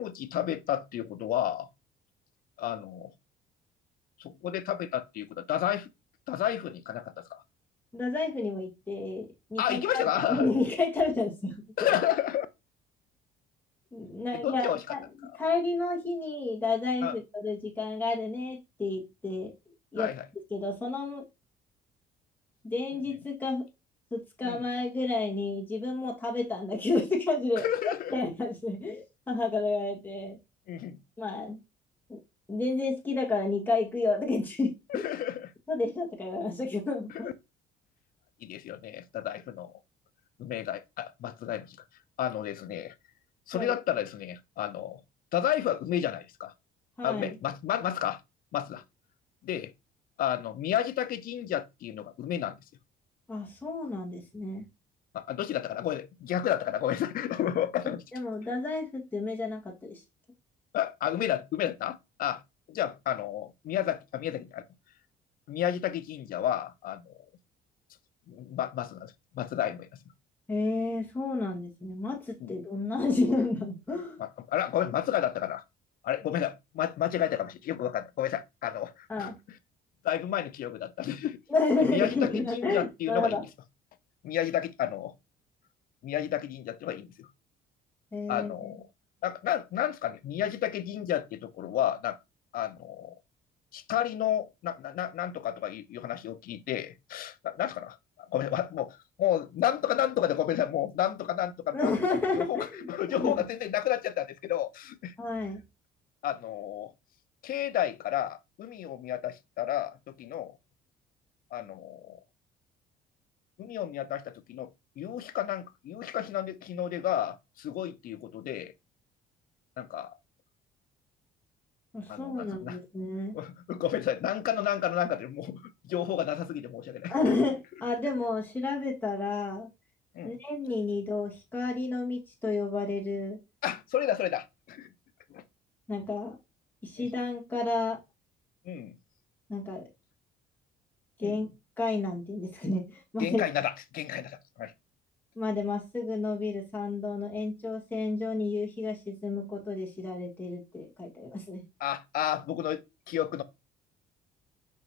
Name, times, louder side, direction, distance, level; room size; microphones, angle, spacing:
voice 1, 0.0-1.7 2.6-3.1 4.2-5.9 6.3-7.4 9.6-10.5 11.8-12.5 14.3-14.9 15.2-15.3 17.0-17.2 20.0-20.3 24.4-24.6 27.6-28.1 30.7-31.0 34.9-35.5 37.2-37.3 38.4-39.7 40.4-41.8 42.2-42.9 43.5-45.0 45.3-46.5 47.0-48.2 48.5-48.8 49.4-49.7 50.2-52.6 55.1-58.0 60.7-62.4 62.7-64.7 65.5-67.2 68.3-69.9 72.4-72.5 74.2-75.6 76.0-79.6 80.0-81.4 81.8-83.4 84.2-85.1 86.0-87.3 88.3-88.9 89.2-92.2 92.5-93.2 93.7-101.9 102.4-105.1 106.2-106.9 107.4-110.6 111.5-112.2 113.6-114.7 115.0-118.7 119.8-120.2 122.1-122.8 123.3-127.4 130.1-130.3 133.6-134.9 135.3-135.4 137.0-137.1 138.7-139.0 141.2-141.4 143.2-144.7 151.8-153.4, left 11 dB, 60° left, 0.5 m, -31 dB
voice 2, 7.9-11.9 13.9-15.0 15.4-19.5 19.9-20.1 20.5-21.2 22.6-23.6 24.1-30.4 31.2-31.6 32.1-32.2 32.5-35.1 35.7-37.3 43.5-43.7 47.0-47.3 53.3-54.7 57.8-60.0 70.5-74.2 79.1-79.3 81.5-83.4 88.1-88.7 101.7-103.4 105.2-105.6 121.9-123.4 127.1-129.7 130.2-133.4 135.9-136.4 136.8-138.0 139.5-139.8 141.2-141.5 141.8-143.4 145.4-151.6, left 3 dB, 10° left, 1.5 m, -31 dB
5.3 x 3.0 x 2.9 m
cardioid pair, 110°, 17 cm